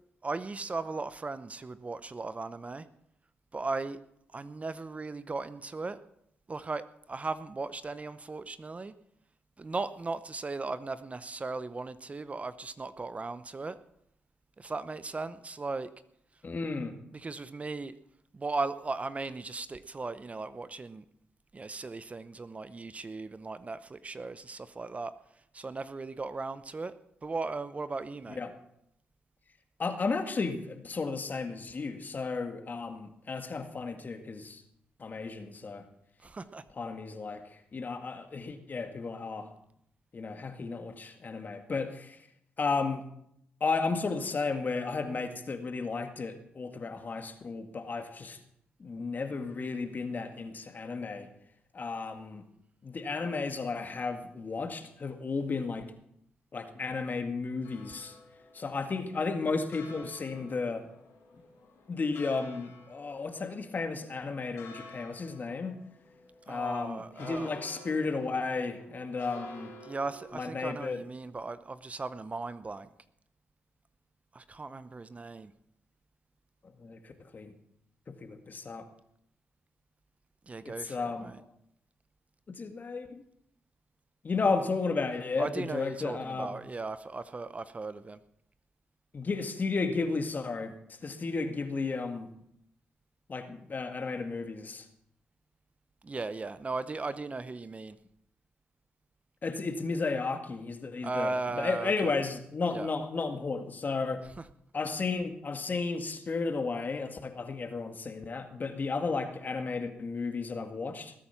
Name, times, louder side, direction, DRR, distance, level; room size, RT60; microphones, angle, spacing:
voice 1, 0.2-2.9 3.5-4.0 4.3-6.0 6.5-8.9 9.6-13.8 14.6-15.9 17.1-18.0 18.3-21.0 21.5-25.1 25.5-26.9 27.2-28.4 36.2-36.6 66.5-67.5 69.8-72.9 74.3-75.5 80.5-81.4 85.4-88.2 96.0-98.0 101.0-102.1 102.7-102.9 104.2-104.5, right 3 dB, 35° right, 14 dB, 0.7 m, -37 dB
voice 2, 16.4-16.9 28.3-28.5 29.8-34.6 35.0-35.9 36.8-39.5 40.1-42.2 42.6-43.1 43.6-48.4 48.8-51.3 51.7-52.5 52.8-55.9 56.5-58.2 58.5-60.9 61.9-65.8 66.5-69.7 70.3-71.0 76.8-77.5 78.1-78.9 80.6-81.3 82.5-83.2 84.2-86.5 89.1-92.3 93.3-94.9 99.4-104.2 104.7-111.1, left 4 dB, 45° left, 6 dB, 2.0 m, -33 dB
sound 1, 57.6-70.3, left 2 dB, 85° left, 5.3 m, -52 dB
20.5 x 8.8 x 5.8 m, 0.75 s
supercardioid pair, 55°, 4 cm